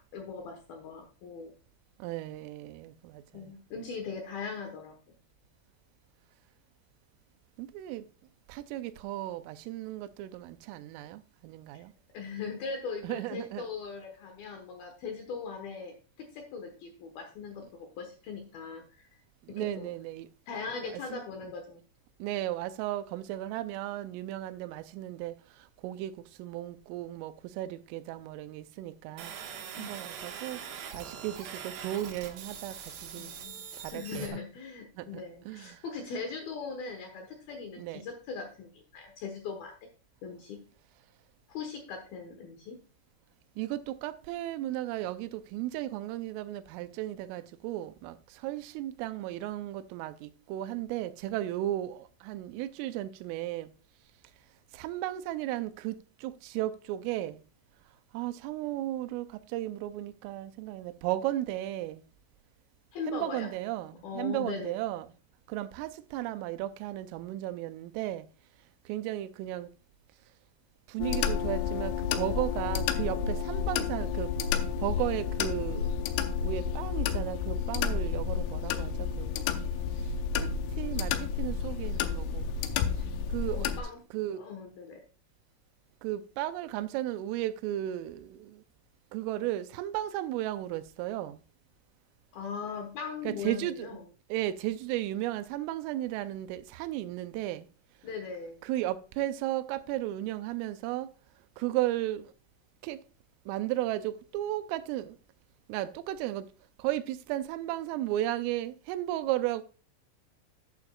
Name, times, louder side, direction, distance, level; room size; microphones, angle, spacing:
voice 1, 0.0-1.5 3.3-5.2 11.7-11.8 12.1-19.1 19.6-19.9 20.5-21.8 29.7-30.0 33.2-33.7 33.9-39.7 40.2-40.6 41.5-42.8 62.9-63.5 64.0-64.8 83.5-84.0 84.4-85.0 92.3-94.0 98.0-98.6, left 5 dB, 70° left, 2.4 m, -40 dB
voice 2, 2.0-3.5 7.6-8.1 8.5-11.9 13.0-13.6 19.5-20.3 20.8-21.2 22.2-25.3 25.8-29.3 29.8-30.6 30.9-33.3 33.8-34.4 35.0-35.8 37.8-38.0 43.6-53.7 54.7-57.4 58.1-62.0 63.1-65.1 65.5-68.3 68.9-69.7 70.9-74.3 74.8-76.1 76.4-79.5 80.4-80.5 80.8-82.5 83.3-83.7 84.1-84.4 86.0-88.6 89.1-91.4 93.2-94.0 94.3-97.7 98.6-101.1 101.6-102.3 102.8-103.0 103.5-105.2 105.7-106.5 106.8-109.6, right 14 dB, 85° right, 3.1 m, -35 dB
sound 1, 29.2-34.3, right 7 dB, 70° right, 3.2 m, -42 dB
sound 2, 71.0-83.8, left 7 dB, 90° left, 3.3 m, -31 dB
11.5 x 8.6 x 2.3 m
omnidirectional pair, 5.7 m